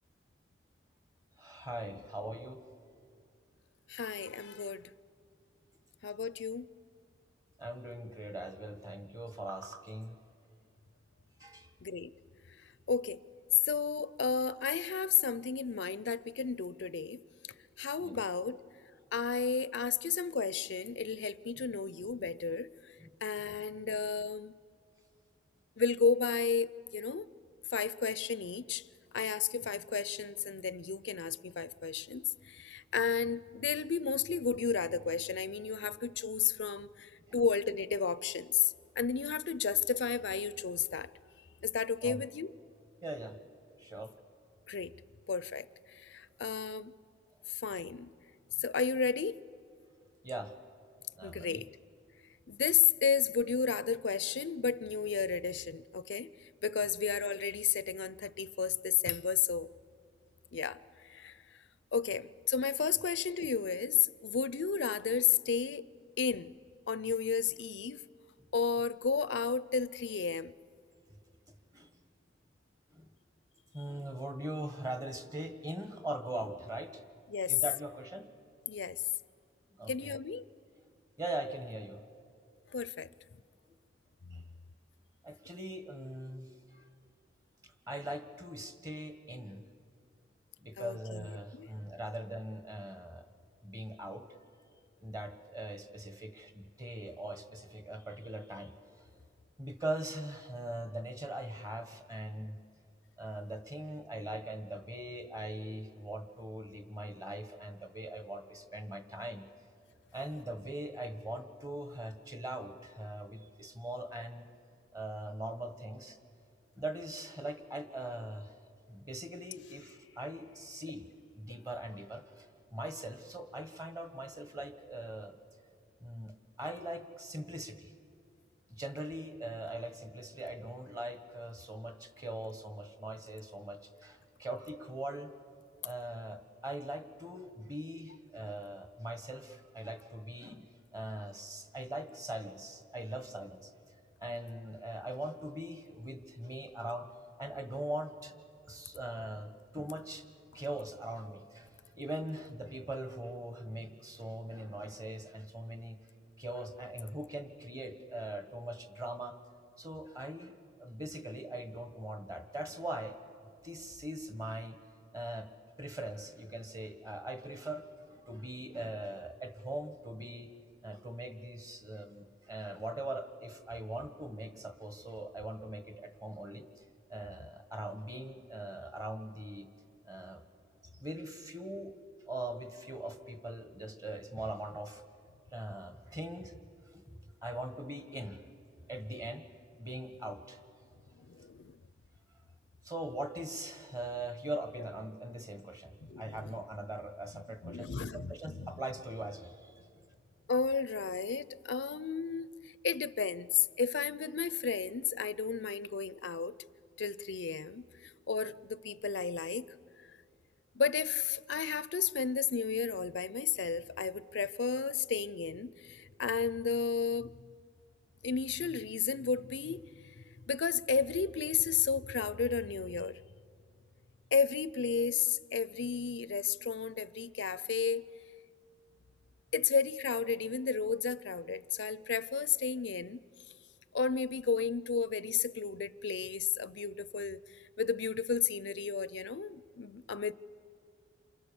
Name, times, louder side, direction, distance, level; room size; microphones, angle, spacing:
voice 1, 1.4-2.6 7.6-10.2 11.4-11.7 18.0-18.2 23.0-23.1 35.8-35.9 37.3-37.4 42.0-42.2 43.0-43.4 43.8-44.1 50.2-50.5 51.2-51.6 71.7-71.9 72.9-73.1 73.7-77.0 77.5-78.3 79.7-80.1 81.2-82.0 84.3-84.4 85.2-86.9 87.6-89.7 90.6-93.3 93.6-94.2 95.0-98.7 99.6-102.6 103.2-109.4 110.1-114.5 114.9-116.2 116.8-118.5 118.9-121.0 121.4-125.3 126.0-127.9 128.7-135.3 135.8-140.7 140.9-143.7 144.2-147.1 147.4-148.3 148.7-150.2 150.5-151.7 151.9-156.0 156.4-159.3 159.8-163.2 163.6-164.8 165.1-165.5 165.8-167.8 168.1-170.5 170.8-176.8 177.1-179.7 180.0-180.4 180.9-181.9 182.2-185.0 185.5-186.6 187.4-188.4 188.9-189.5 189.8-190.6 192.8-199.7, right 1 dB, 20° right, 1.6 m, -41 dB
voice 2, 3.9-4.9 6.0-6.7 11.8-12.1 12.9-13.2 13.7-17.2 17.8-18.6 19.1-22.7 23.2-24.5 25.8-27.3 27.7-28.8 29.1-41.1 41.6-42.5 44.7-44.9 45.3-46.9 47.5-48.1 48.6-49.4 51.2-51.7 52.5-56.3 56.6-59.7 60.5-61.4 61.9-65.9 66.2-66.5 66.9-68.0 68.5-70.5 77.3-77.5 78.7-79.0 79.9-80.4 82.7-83.1 84.3-84.4 90.8-91.7 191.3-191.8 196.0-196.6 197.6-198.7 200.5-202.5 202.8-206.6 207.0-209.7 210.7-217.3 218.2-219.8 220.2-223.2 224.3-228.0 229.5-233.2 233.9-240.3, left 6 dB, 80° left, 0.6 m, -32 dB
28.5 x 28.0 x 7.1 m
head